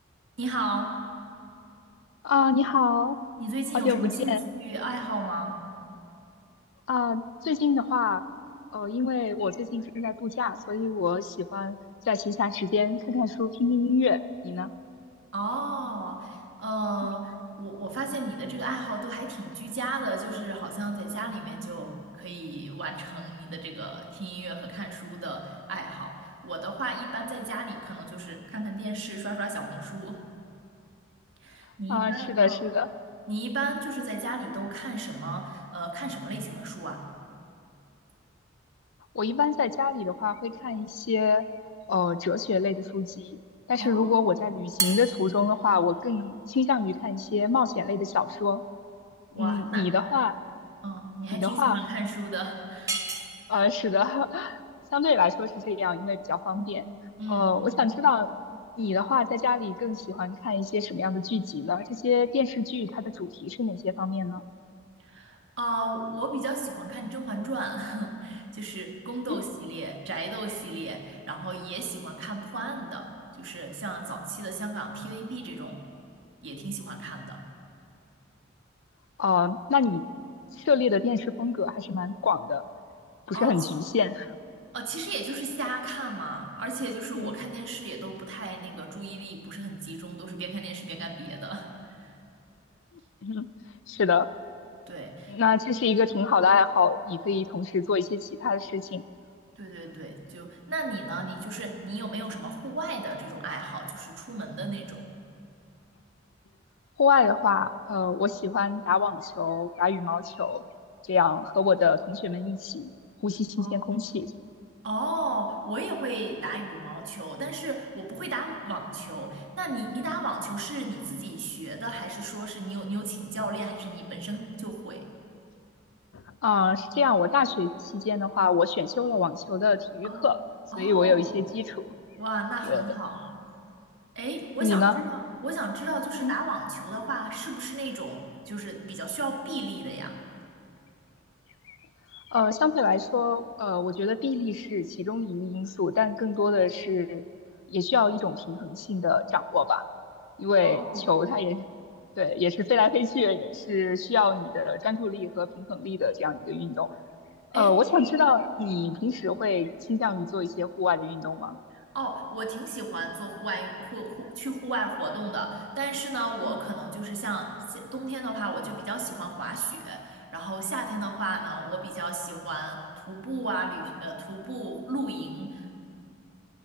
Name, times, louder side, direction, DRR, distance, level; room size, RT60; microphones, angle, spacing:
voice 1, 0.4-1.0 3.4-5.6 15.3-30.2 31.4-32.6 33.3-37.0 43.7-44.5 49.3-49.8 50.8-53.0 56.5-56.7 57.2-57.6 65.1-73.1 73.4-75.8 76.4-77.4 83.3-83.7 84.7-92.1 94.9-95.4 99.6-105.0 113.6-113.8 114.8-125.0 130.0-130.2 130.7-131.3 132.2-133.2 134.1-140.2 150.6-151.1 157.5-157.7 161.7-175.8, right 2 dB, 75° right, 3 dB, 1.6 m, -34 dB
voice 2, 2.2-3.2 3.7-4.4 6.9-8.2 8.7-11.8 12.1-14.7 31.9-32.9 39.1-41.4 41.9-43.4 43.7-48.6 49.3-50.3 51.3-51.8 53.5-54.6 54.9-56.8 57.3-58.3 58.8-64.4 69.3-69.4 79.2-80.0 80.7-82.6 83.3-84.3 87.1-87.4 93.2-93.5 93.9-94.3 95.3-99.0 107.0-110.6 111.1-112.9 113.2-114.3 126.1-130.4 130.8-131.9 132.7-132.8 134.6-135.0 136.2-136.3 142.1-147.2 147.7-149.8 150.4-151.7 152.2-156.9 157.5-161.6 166.5-166.6, left 6 dB, 85° left, 15 dB, 0.4 m, -25 dB
sound 1, 44.7-57.1, right 4 dB, 15° right, 0.8 m, -38 dB
14.0 x 7.1 x 9.2 m, 2.5 s
head